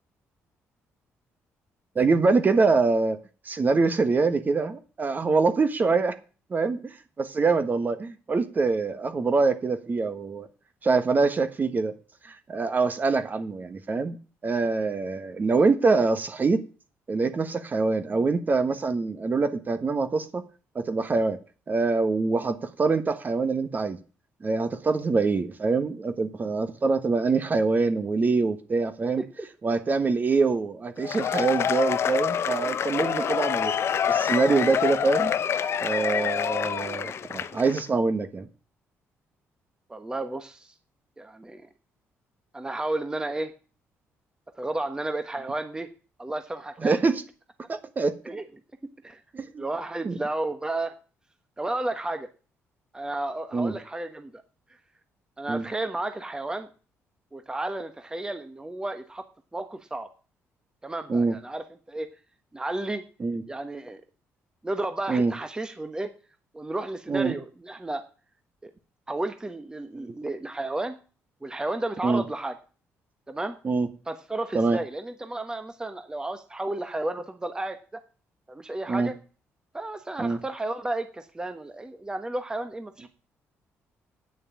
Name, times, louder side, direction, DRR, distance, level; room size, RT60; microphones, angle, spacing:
voice 1, 1.9-3.2 3.4-6.2 6.5-10.5 10.8-11.9 12.2-14.2 14.4-16.6 17.1-20.4 20.7-21.4 21.7-24.0 24.4-29.2 29.6-33.7 34.1-35.3 35.8-38.5 46.8-47.2 47.7-48.2 49.3-49.6 50.0-50.2 53.5-53.7 55.5-55.6 61.1-61.4 63.2-63.4 65.1-65.3 67.1-67.3 69.9-70.1 72.0-72.2 73.6-73.9 74.5-74.8 78.9-79.1 80.2-80.4, right 4 dB, 35° right, 10 dB, 1.4 m, -24 dB
Cheering / Applause / Crowd, 31.0-37.8, left 8 dB, 55° left, 0.7 m, -27 dB
voice 2, 33.1-33.4 39.9-40.7 41.2-41.7 42.5-43.5 44.5-45.9 46.2-47.0 48.2-48.5 49.0-49.2 49.6-50.9 51.6-52.3 52.9-54.4 55.4-56.7 57.3-59.2 59.5-60.1 60.8-62.1 62.5-63.0 63.5-64.0 64.6-66.1 66.5-68.0 68.6-68.7 69.1-71.0 71.4-72.5 73.3-73.6 74.1-78.0 78.5-79.1 79.7-83.1, right 2 dB, 15° right, 8 dB, 1.2 m, -32 dB
9.2 x 6.6 x 8.8 m, 0.36 s
cardioid pair, 95°, 5 cm